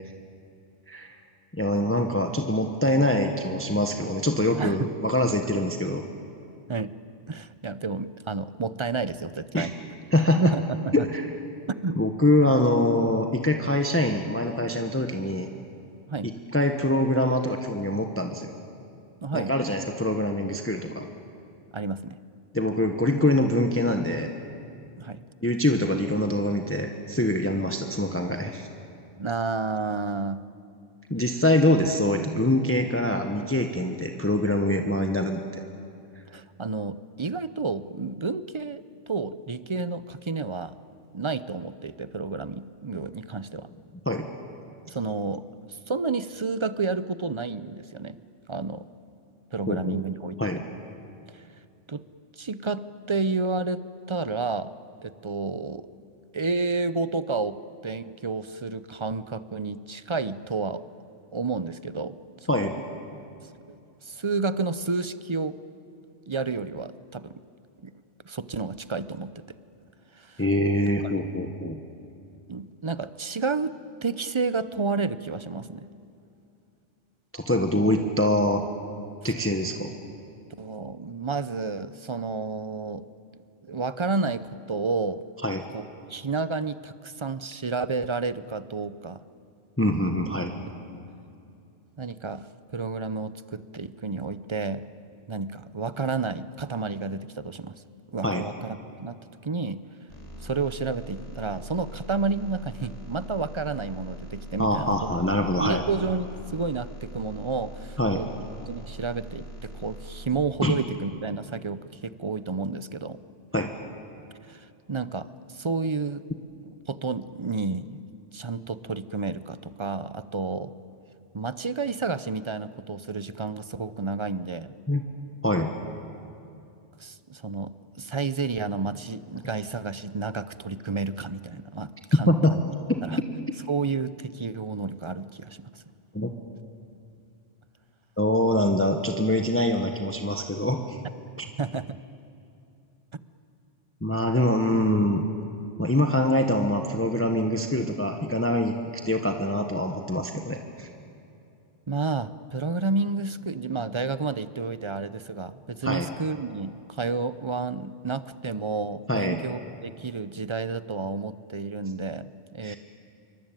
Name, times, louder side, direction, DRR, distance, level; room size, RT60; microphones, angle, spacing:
voice 1, 1.5-6.0 9.5-9.7 10.1-10.5 10.9-11.3 12.0-15.5 16.2-18.5 19.3-21.1 22.5-24.3 25.4-28.7 31.1-35.4 44.1-44.3 49.7-50.0 50.4-50.6 62.5-62.8 70.4-71.8 77.3-78.7 79.2-79.9 85.4-85.6 89.8-90.5 98.2-98.4 104.6-105.8 108.0-108.2 110.6-110.8 113.5-113.7 124.9-125.0 125.4-125.7 132.3-132.6 136.1-136.3 138.2-141.0 141.4-141.5 144.0-145.2 145.8-150.9 155.8-156.1 159.1-159.4 162.6-162.8, left 1 dB, 10° left, 4 dB, 1.3 m, -24 dB
voice 2, 4.6-4.9 6.7-6.9 7.3-9.7 10.4-11.1 11.8-12.0 16.1-16.3 19.2-19.5 21.7-22.2 25.0-25.2 29.2-30.4 36.3-40.7 41.1-43.7 44.9-45.4 45.7-48.2 48.5-48.9 49.5-50.4 51.3-51.4 51.9-52.0 52.4-53.8 54.1-54.7 55.0-55.9 56.3-57.6 57.8-60.8 61.3-62.2 62.4-62.6 63.7-63.8 64.0-65.6 66.3-67.4 67.8-67.9 68.2-69.3 70.1-70.4 72.5-75.9 79.2-79.3 80.6-83.0 83.6-85.2 85.7-85.8 86.1-89.2 92.0-92.5 92.7-94.9 95.3-97.8 98.1-99.2 99.4-99.8 100.4-105.0 105.6-108.3 108.7-113.2 114.5-116.2 116.6-118.0 118.3-120.7 121.3-124.7 127.0-132.6 133.0-133.2 133.7-135.8 141.6-142.0 151.9-162.8, right 4 dB, 30° right, 14 dB, 0.6 m, -30 dB
sound 1, 100.1-110.3, equal, 30° left, 3.7 m, -42 dB
27.0 x 24.0 x 9.1 m, 2.6 s
omnidirectional pair, 1.2 m